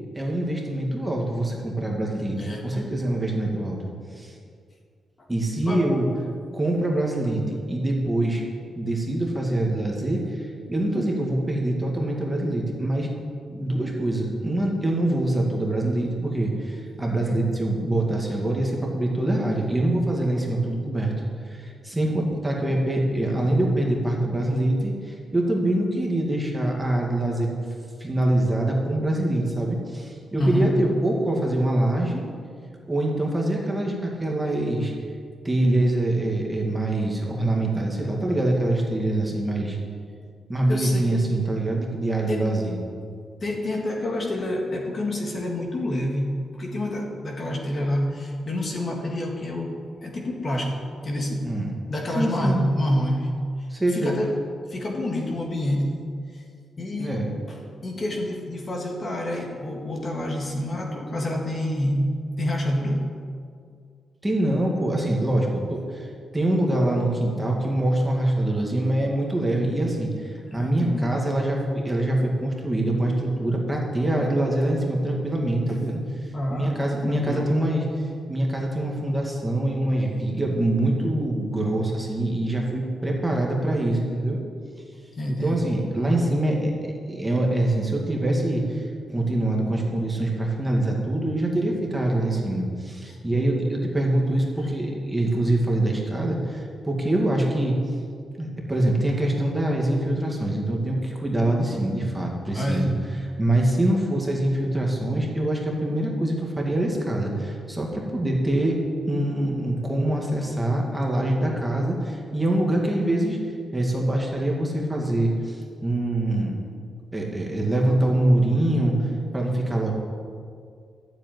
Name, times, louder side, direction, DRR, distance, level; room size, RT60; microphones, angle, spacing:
voice 1, 0.2-4.3 5.3-6.1 6.5-8.4 8.8-13.1 13.5-21.1 21.4-27.5 28.0-32.2 32.9-34.9 35.4-39.8 40.5-42.8 51.4-51.7 52.1-52.6 53.7-54.1 57.0-57.3 64.2-76.0 76.5-84.4 85.3-97.7 98.4-102.9 103.4-108.8 109.1-116.5 117.1-119.9, right 1 dB, 10° right, -1 dB, 1.9 m, -24 dB
voice 2, 2.4-2.9 5.2-5.3 5.7-5.9 30.4-30.7 40.7-41.1 42.3-42.6 43.4-51.5 51.9-53.3 53.9-56.1 56.3-56.4 56.8-62.1 62.4-63.1 70.5-71.1 76.3-77.6 85.2-85.6 93.1-93.2 102.5-102.9, left 1 dB, 30° left, 0 dB, 1.8 m, -27 dB
12.5 x 7.9 x 9.3 m, 2.2 s
wide cardioid pair, 170°, 0 cm